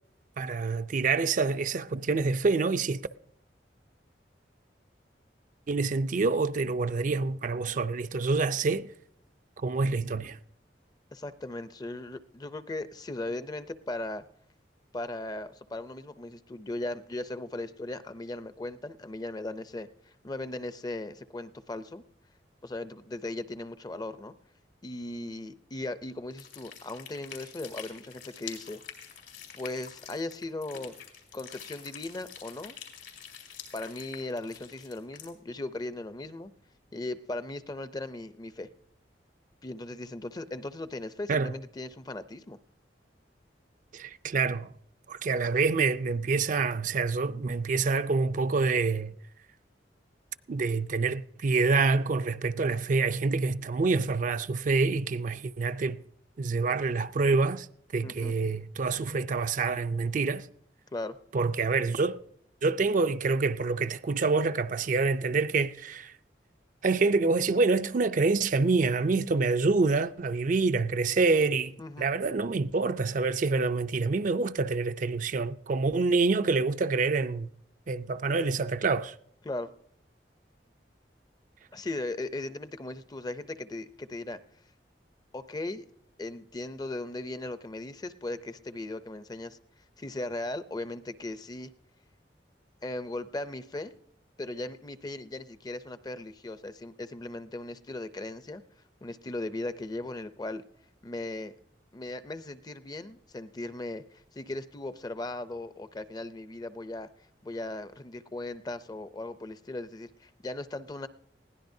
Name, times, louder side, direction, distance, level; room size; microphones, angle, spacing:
voice 1, 0.4-3.0 5.7-8.9 9.6-10.4 41.3-41.5 43.9-44.7 45.1-49.1 50.5-56.0 56.4-57.7 57.9-60.5 61.3-62.2 62.6-66.1 66.8-71.7 72.0-77.5 77.9-79.1, right 4 dB, 45° right, 0.4 m, -27 dB
voice 2, 11.1-14.2 14.9-22.0 22.6-24.3 24.8-28.8 29.5-30.9 31.3-32.8 33.7-36.5 36.9-38.7 39.6-42.6 58.0-58.4 60.9-61.2 71.8-72.1 79.4-79.7 81.7-84.4 85.3-85.9 86.2-89.6 90.0-91.7 92.8-93.9 94.4-98.6 99.0-100.6 101.0-101.5 101.9-104.0 104.3-107.1 107.4-111.1, left 2 dB, 20° left, 0.5 m, -38 dB
sound 1, 26.3-35.3, left 8 dB, 85° left, 3.6 m, -46 dB
21.0 x 16.5 x 2.7 m
head